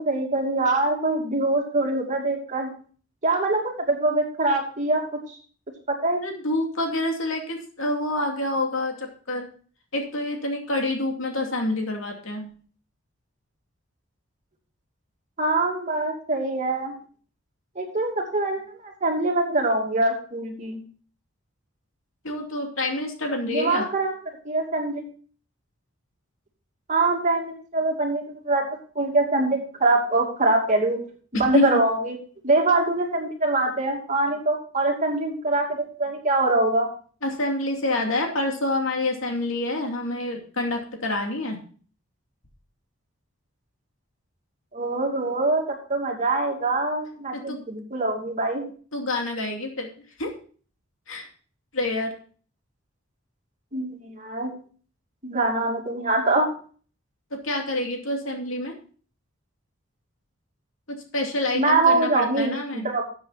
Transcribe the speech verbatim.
सही करी यार, कोई बेहोश थोड़ी होता देखकर। क्या मतलब कुछ तबीयत वबीयत खराब थी या कुछ? कुछ पता है? अरे धूप वगैरह से लेके अ, वो आ गया होगा चक्कर। एक तो ये इतनी कड़ी धूप में तो असेंबली करवाते हैं। हाँ बस सही है। एक तो ये सबसे पहले तो मैं असेंबली बंद कराऊंगी यार स्कूल की। क्यों, तो प्राइम मिनिस्टर बन रही है क्या? दिमाग खराब करती है असेंबली। हाँ प्राइम मिनिस्टर वो बनने के बाद तो स्कूल की असेंबली खराब अ, खराब कह रही हूँ, बंद करवाऊंगी। बेफालतू की असेंबली करवाते हैं, हाँ नहीं तो। और असेंबली करा के तो पता नहीं क्या हो रहा होगा। असेंबली से याद है, परसों हमारी असेंबली है, हमें कंडक्ट करानी है। ओहो तब तो मजा आएगा। मैं फिर तो तू बिल्कुल आऊंगी भाई। तू गाना गाएगी फिर। प्रेयर। नहीं यार, गाना वाना तो नहीं आता। तो क्या करेगी तू असेंबली में? कुछ स्पेशल मैं आइटम वो करना पड़ता है जाऊंगी ना हमें। ड्रम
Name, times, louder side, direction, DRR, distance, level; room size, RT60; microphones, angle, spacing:
voice 1, 0.0-2.7 3.2-5.0 5.3-5.4 5.9-6.2 15.4-16.9 17.8-20.8 23.4-24.1 24.4-25.0 26.9-28.7 28.9-31.0 31.3-32.2 32.4-36.9 44.7-48.7 53.7-54.5 55.2-56.5 61.5-63.0, right 2 dB, 35° right, 1 dB, 2.7 m, -24 dB
voice 2, 6.2-9.5 9.9-12.5 22.2-23.9 31.5-31.8 37.2-41.6 47.3-47.6 48.9-49.9 50.2-50.3 51.1-51.3 51.7-52.1 57.3-58.7 60.9-62.9, left 1 dB, 80° left, 2 dB, 2.6 m, -27 dB
13.0 x 7.9 x 4.1 m, 0.42 s
head